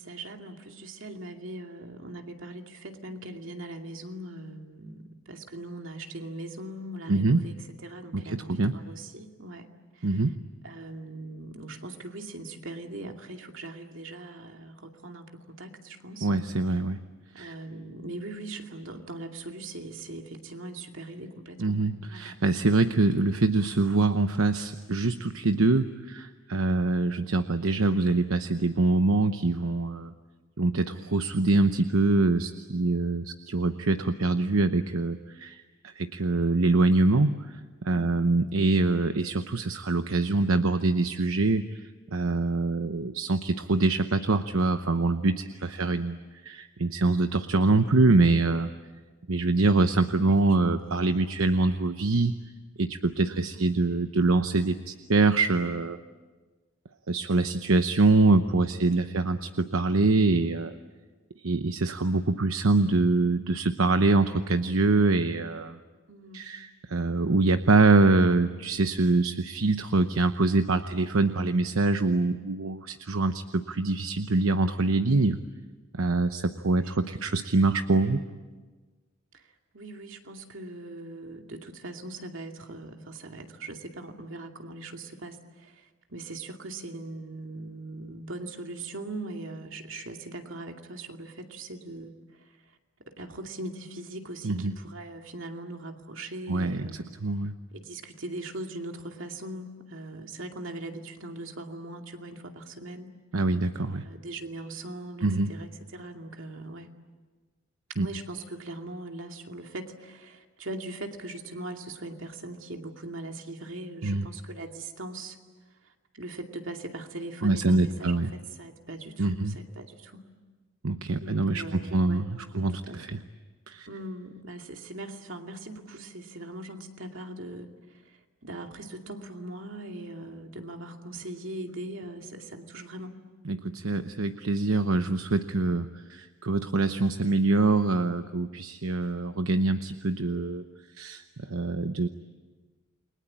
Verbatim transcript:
envisageable. En plus, tu sais, elle m'avait, heu, on avait parlé du fait même qu'elle vienne à la maison, hem, parce que nous, on a acheté une maison, on l'a Mmh mh. rénovée et cetera, donc elle OK, a trop voulu te bien. voir aussi. Ouais. Mmh mh. Hem, donc je pense que oui, c'est une super idée. Après, il faut que j'arrive déjà à reprendre un peu contact, je pense. Ouais, c'est vrai, ouais. Hem, mais oui, oui, je enfin, dans dans l'absolu, c'est c'est effectivement une super idée Mmh complètement, mh. ouais. Ouais. Bah, c'est vrai que le fait de se voir en face, juste toutes les deux, heu, je veux dire, bah, déjà, vous allez passer des bons moments qui vont, heu, qui vont peut-être ressouder un petit peu, heu, ce qui, heu, ce qui aurait pu être perdu avec, heu, avec, heu, l'éloignement. Hem et heu et surtout, ça sera l'occasion d'aborder des sujets, heu, sans qu'il y ait trop d'échappatoire, tu vois? Enfin bon, le but, c'est de pas faire une une séance de torture non plus, mais heu, mais je veux dire, heu, simplement, heu, parler mutuellement de vos vies et tu peux peut-être essayer de de lancer des petites perches, heu heu, sur la situation, heu, pour essayer de la faire un petit peu parler et heu et et ça sera beaucoup plus simple de de se parler entre quatre yeux et heu Mmh. heu, où il y a pas, heu, tu sais, ce ce filtre qui est imposé par le téléphone, par les messages, où où c'est toujours un petit peu plus difficile de lire entre les lignes. Heu, ça pourrait être quelque chose qui marche pour vous? Oui, oui, je pense que de toute façon, ça va être, heu, enfin ça va être, je sais pas, on verra comment les choses se passent. Mais c'est sûr que c'est une bonne solution et heu, je je suis assez d'accord avec toi sur le fait, tu sais, de, heu, la proximité physique aussi Mmh qui mh. pourrait, heu, finalement nous rapprocher Ouais, et heu exactement, ouais. et discuter des choses d'une autre façon. Heu, c'est vrai qu'on avait l'habitude, hein, de se voir au moins, tu vois, une fois par semaine, Ah oui, d'accord, ouais. heu, déjeuner ensemble et Mmh mh. cetera et cetera donc heu, ouais. Mmh Oui, je mh. pense que clairement, là, sur le fait tu vois, du fait que justement elle, ce soit une personne qui ait beaucoup de mal à se livrer, je Mmh. pense que la distance, le fait de passer par téléphone Ouais, et ça par n'aide pas, message, en ouais. fait, ça aide pas du Mmh tout, mh. ça aide pas du tout. OK, bah, non, Donc mais je heu, ouais, comprends je comprends tout tout à à fait. fait. Mmh, bah, c'est c'est merci enfin, merci beaucoup, c'est c'est vraiment gentil de ta part de d'avoir pris ce temps pour moi et heu, de m'avoir conseillée, aidée, heu, ça ça me touche vraiment. Écoute, c'est c'est avec plaisir, heu, je vous souhaite que que votre relation s'améliore, heu, que vous puissiez, heu, regagner un petit peu de, heu, de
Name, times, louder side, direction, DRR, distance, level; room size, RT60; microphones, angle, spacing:
voice 1, 0.0-7.5 7.8-9.7 9.9-10.2 10.6-16.3 17.3-22.4 37.9-38.2 45.4-46.0 50.1-50.3 50.7-50.8 51.2-51.8 53.2-53.7 59.1-59.5 66.1-66.4 70.9-71.8 76.7-77.2 77.9-78.4 79.3-92.6 93.0-97.0 97.7-103.1 104.0-106.9 107.9-115.4 115.8-120.3 121.2-123.2 123.9-133.2, right 2 dB, 65° right, 3 dB, 2.5 m, -41 dB
voice 2, 7.1-7.5 8.1-8.8 10.0-10.4 16.2-17.0 17.4-17.5 21.6-30.1 30.6-41.8 42.1-48.7 49.3-52.4 52.8-56.0 57.1-60.7 61.4-65.8 66.3-75.4 75.9-78.2 94.4-94.7 96.5-97.6 103.3-104.0 105.2-105.5 108.0-108.1 114.0-114.3 117.4-118.3 119.2-119.6 120.8-123.2 123.7-123.9 133.5-140.6 141.0-142.1, right 3 dB, 85° right, 9 dB, 0.9 m, -24 dB
29.5 x 22.5 x 8.7 m, 1.3 s
head